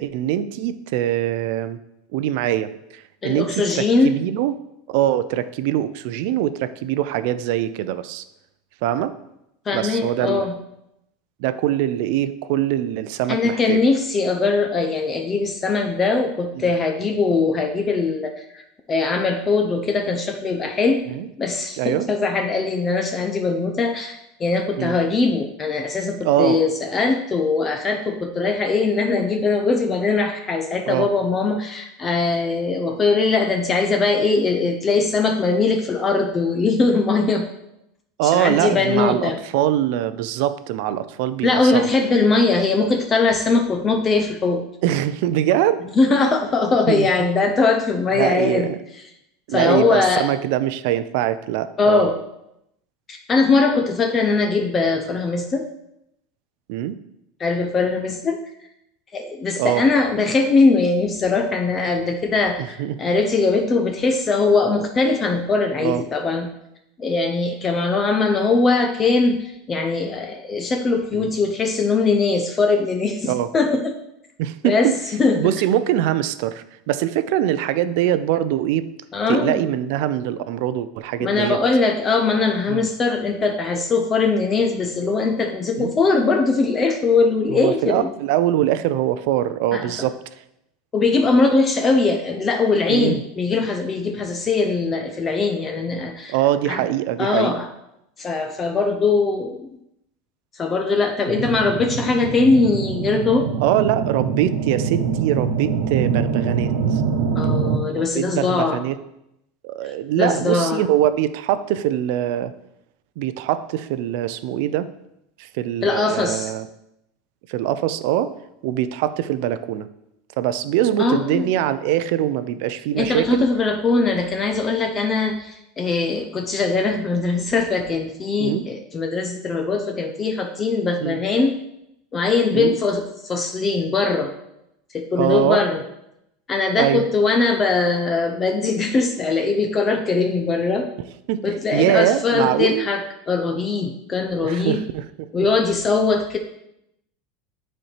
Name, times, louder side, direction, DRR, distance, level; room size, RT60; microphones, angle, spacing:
voice 1, 0.0-1.8 2.1-3.5 3.8-4.5 4.9-8.2 8.8-9.1 9.7-10.5 11.4-13.8 16.6-16.7 21.1-21.3 21.8-22.1 24.8-25.0 26.2-26.6 30.9-31.1 38.2-41.9 44.8-45.8 46.9-47.1 48.1-48.8 49.5-52.1 56.7-57.0 59.6-59.8 62.6-62.9 65.8-66.0 71.1-71.3 73.2-73.5 74.4-75.0 75.4-78.9 79.3-81.6 82.7-82.9 85.8-85.9 87.5-90.1 92.9-93.2 96.3-97.6 103.6-107.0 107.9-109.0 109.6-112.5 113.2-114.9 115.4-116.7 117.5-118.3 118.6-119.9 120.4-123.5 128.4-128.6 131.0-131.2 132.5-132.8 135.2-135.6 136.8-137.0 141.3-141.4 141.7-142.9 144.4-145.1, right 12 dB, 60° right, 12 dB, 0.4 m, -22 dB
voice 2, 3.2-4.2 9.7-10.5 13.3-18.6 18.9-21.0 21.4-37.4 38.2-39.4 41.4-44.6 46.0-48.7 49.5-50.3 51.8-52.2 53.1-55.7 57.4-58.4 59.1-66.5 67.0-74.0 74.6-75.5 79.1-79.6 81.2-88.1 89.7-89.9 90.9-96.4 96.7-96.9 97.2-97.7 98.2-99.7 100.5-103.5 107.4-108.8 109.8-110.8 115.8-116.5 121.0-121.5 123.0-131.5 132.1-134.3 134.9-135.8 136.5-140.9 141.4-143.0 143.3-144.8 145.3-146.4, left 3 dB, 20° left, 4 dB, 0.5 m, -21 dB
sound 1, 101.3-107.8, right 6 dB, 85° right, 1.0 m, -24 dB
9.0 x 4.3 x 3.3 m, 0.83 s
supercardioid pair, 160°, 0 cm